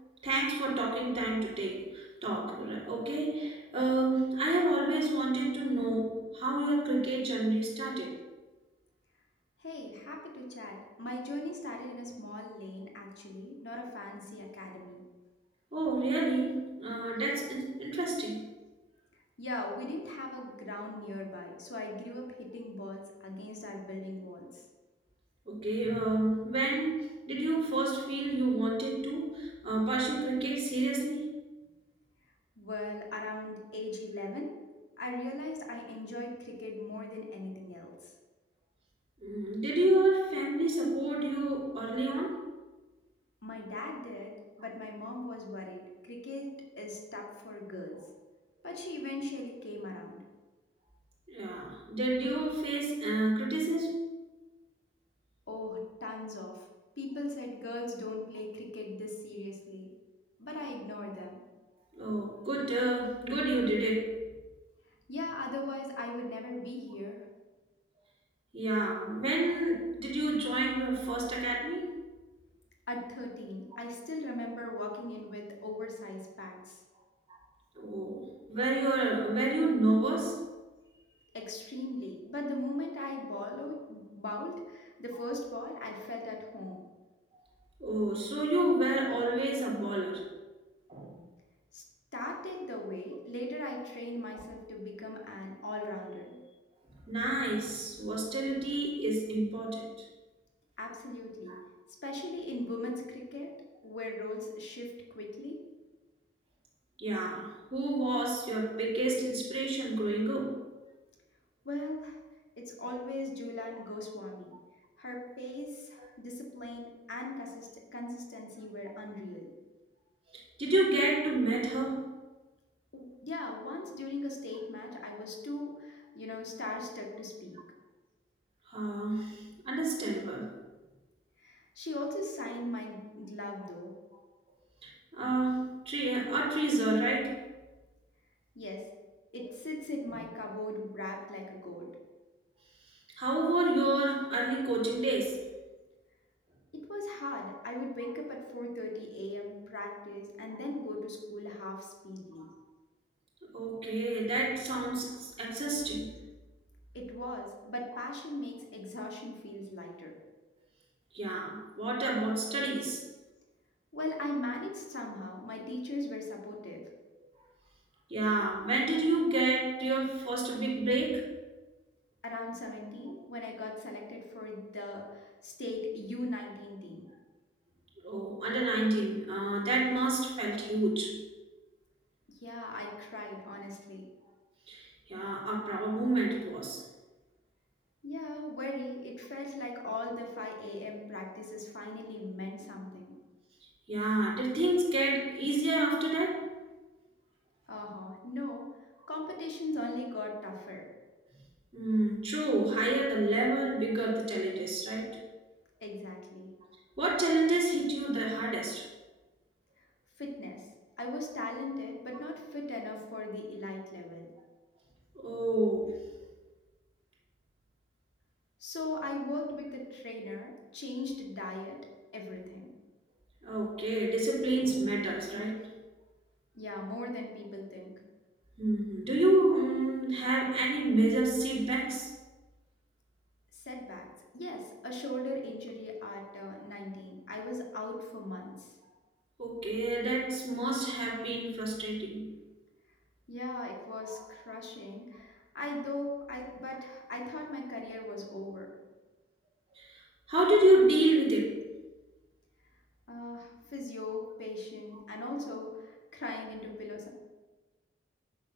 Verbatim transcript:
Thanks for talking time to take talk. r- Okay, um, I have always wanted to know how your cricket journey started. Hey, happy to chat. My journey started in a small lane actually, not a fancy academy. Oh, really? Uh, that's in- interesting. Yeah, we didn't have a ground nearby, so I grew up hitting balls against our building walls. Okay, um, when did you first feel you wanted to uh, pursue cricket seriously? Well, around age eleven, I realized I enjoyed cricket more than anything else. Mm, did your family support you early on? My dad did, but my mom was worried. Cricket is tough for girls. But she eventually came around. Yeah. Did you face uh, criticism? Oh, tons of. People said girls don't play cricket this seriously, but I ignored them. Oh, good, uh, good you did it. Yeah, otherwise I would never be here. Yeah. When did you join your first academy? At thirteen, I still remember walking in with oversized pads. Oh, were you were you nervous? Extremely. But the moment I bowled, bowled the first ball, I felt at home. Oh, so you were always a bowler. Started the way, later I trained myself to become an all rounder. Nice. Versatility is important. Absolutely. Especially in women's cricket, where roles shift quickly. Yeah. Who was your biggest inspiration growing up? Well, it's always Julan Goswami. Her pace, discipline, and consist- consistency were unreal. Did you get to meet her? W- Yeah, once during a state match, I was too, you know, starstruck to speak. Uh, understandable. She also signed my glove though. Uh, tre- a treasure, right? Yes, it sits in my cupboard wrapped like a gold. How were your early coaching days? It was hard. I would wake up at four thirty a m, practice, and then go to school half speedily. Okay, that sounds exhausting. It was, but passion makes exhaustion feels lighter. Yeah. What about studies? Well, I managed somehow. My teachers were supportive. Yeah. When did you get your first big break? Around seventeen, when I got selected for the state U nineteen team. Oh, under nineteen. Uh, that must felt huge. Yeah, I cried, honestly. Yeah, a proud moment it was. Yeah, very. It felt like all the five a m practices finally meant something. Yeah, did things get easier after that? Uh huh. No, competitions only got tougher. Mm, true. Higher the level, bigger the talent is, right? Exactly. What challenges hit you the hardest? Fitness. I was talented but not fit enough for the elite level. Oh, So I worked with a trainer, changed diet, everything. okay. Disciplines matters, right? Yeah, more than people think. Mhm. Do you mm, have any major setbacks? Setbacks. Yes, a shoulder injury at uh, nineteen. I was out for months. Okay, that must have been frustrating. Yeah, it was crushing. I though I but I thought my career was over. How did you deal with it? Uh, physio, patient, and also crying into pillows.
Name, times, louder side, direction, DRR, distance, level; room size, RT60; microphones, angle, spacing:
voice 1, 0.2-8.1 15.7-18.4 25.5-27.0 27.3-31.3 39.2-42.4 51.3-54.1 61.9-64.2 68.5-71.9 77.7-80.4 87.8-90.3 90.9-91.1 97.1-100.0 101.5-101.6 107.0-110.6 116.0-116.1 120.3-122.1 128.7-130.5 134.8-137.4 143.2-145.4 152.4-152.5 153.5-156.1 161.1-163.0 168.1-171.3 178.0-181.2 184.7-186.8 193.9-196.5 201.7-205.2 207.0-208.9 215.1-215.9 223.4-225.7 228.6-232.1 239.4-242.3 244.0-244.3 249.7-251.6, right 2 dB, 35° right, -3 dB, 3.1 m, -30 dB
voice 2, 9.6-15.0 19.4-24.6 32.6-34.5 35.0-38.1 43.4-44.3 44.6-46.5 46.8-48.0 48.6-50.2 55.5-56.7 57.0-59.9 60.4-61.4 65.1-67.3 72.9-76.8 81.3-86.8 91.7-91.8 92.1-96.4 100.8-101.5 102.0-103.5 103.8-105.6 111.6-112.2 112.6-114.5 115.0-119.5 122.9-127.6 131.4-133.9 138.6-138.9 139.3-141.9 146.7-152.5 156.9-160.1 163.9-166.8 172.2-177.0 182.3-184.1 188.0-193.1 197.7-198.7 199.1-200.8 205.8-206.5 210.2-210.6 211.0-214.3 218.6-221.8 222.1-222.7 226.5-227.9 233.5-234.1 234.3-238.7 243.3-248.7 253.1-257.1, left 1 dB, 70° left, 1 dB, 2.2 m, -39 dB
10.5 x 7.2 x 6.4 m, 1.2 s
head